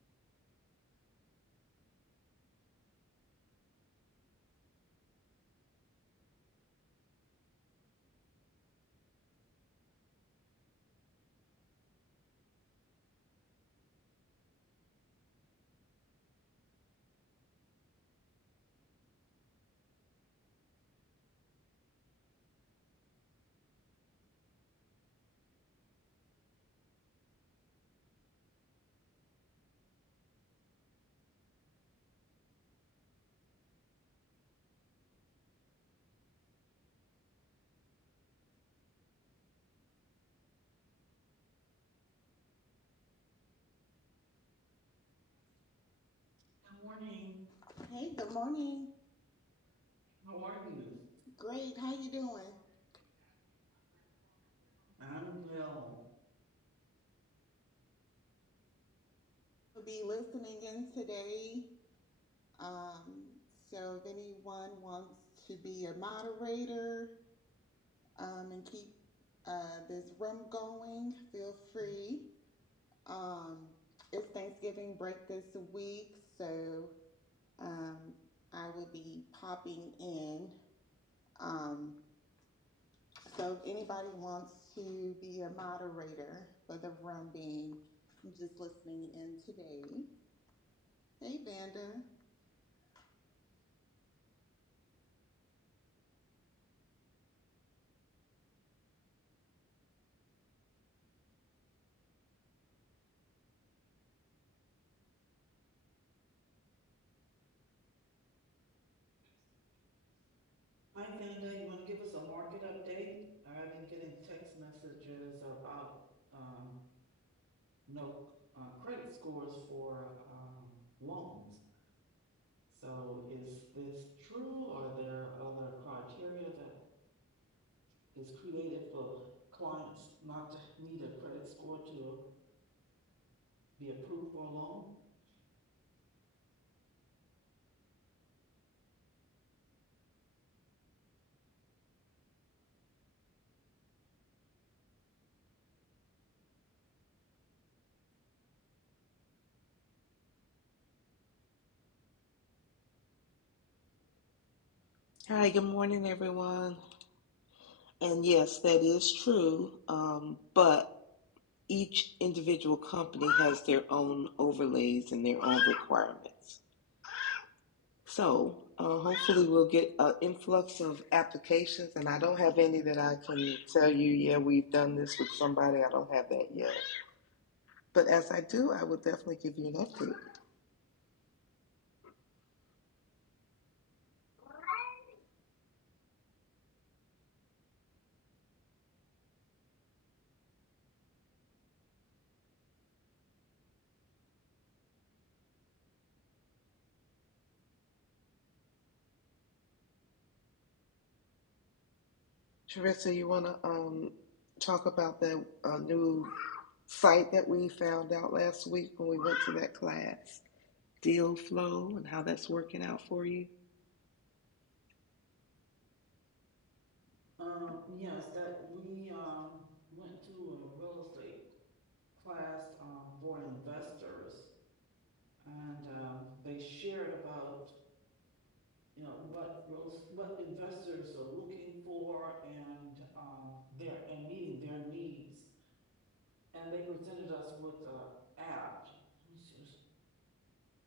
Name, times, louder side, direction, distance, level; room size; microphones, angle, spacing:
voice 1, 46.6-47.4 50.2-51.0 53.2-53.3 55.0-56.0 110.9-113.2 113.4-115.9 116.3-116.7 117.9-118.1 118.5-121.4 122.7-126.7 128.1-129.3 129.5-132.2 133.8-134.9 217.4-219.6 219.9-221.3 222.2-224.5 225.4-227.5 229.0-235.7 236.5-238.1 238.4-239.7, right 1 dB, 85° right, 7.0 m, -46 dB
voice 2, 47.8-48.9 51.3-52.6 59.7-61.7 62.6-67.1 68.2-68.9 69.4-72.3 73.1-76.1 76.3-77.0 77.6-78.2 78.5-80.6 81.4-82.0 83.1-87.8 88.2-90.1 91.2-92.1 93.0-93.1, left 1 dB, 15° left, 0.6 m, -45 dB
voice 3, 155.3-156.9 157.6-157.7 158.0-160.9 161.7-166.6 167.0-167.5 168.1-177.0 177.9-180.3 184.5-185.0 202.7-204.1 204.6-206.6 206.9-210.2 211.0-213.5, left 6 dB, 60° left, 0.4 m, -31 dB
21.5 x 17.0 x 2.2 m
head